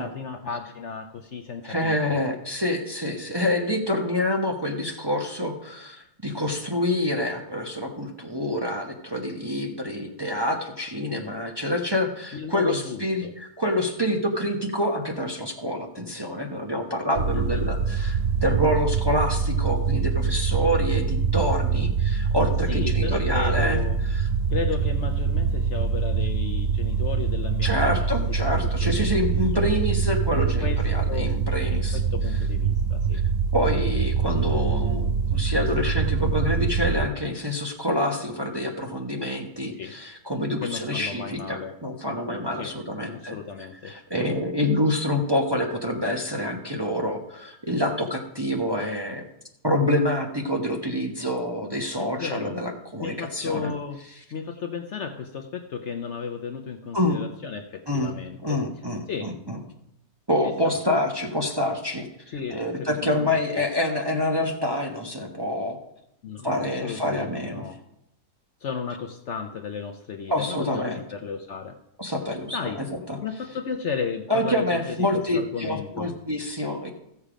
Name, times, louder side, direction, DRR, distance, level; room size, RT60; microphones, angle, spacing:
voice 1, 0.0-2.3 11.1-11.3 12.3-13.3 17.5-17.7 22.7-24.0 24.5-29.1 29.5-29.8 30.3-30.8 31.1-31.3 31.7-33.2 39.8-39.9 40.6-41.8 42.6-42.7 43.1-43.9 52.0-52.6 53.0-54.0 54.3-58.6 59.1-59.3 60.4-60.5 62.3-63.6 66.2-67.8 68.6-71.8 72.5-72.8 73.2-76.1, left 6 dB, 60° left, 6 dB, 0.9 m, -34 dB
voice 2, 1.6-23.8 24.1-24.3 27.6-32.0 33.5-43.3 43.8-49.2 49.6-53.7 56.9-57.2 57.9-58.2 58.4-59.6 60.3-62.1 62.5-65.8 66.4-67.7 70.3-71.0 72.0-72.7 73.1-73.2 74.3-76.9, left 1 dB, 20° right, 0 dB, 0.9 m, -27 dB
sound 1, 17.2-37.1, right 6 dB, 65° right, 1.0 m, -24 dB
15.0 x 6.9 x 5.0 m, 0.80 s
omnidirectional pair, 1.6 m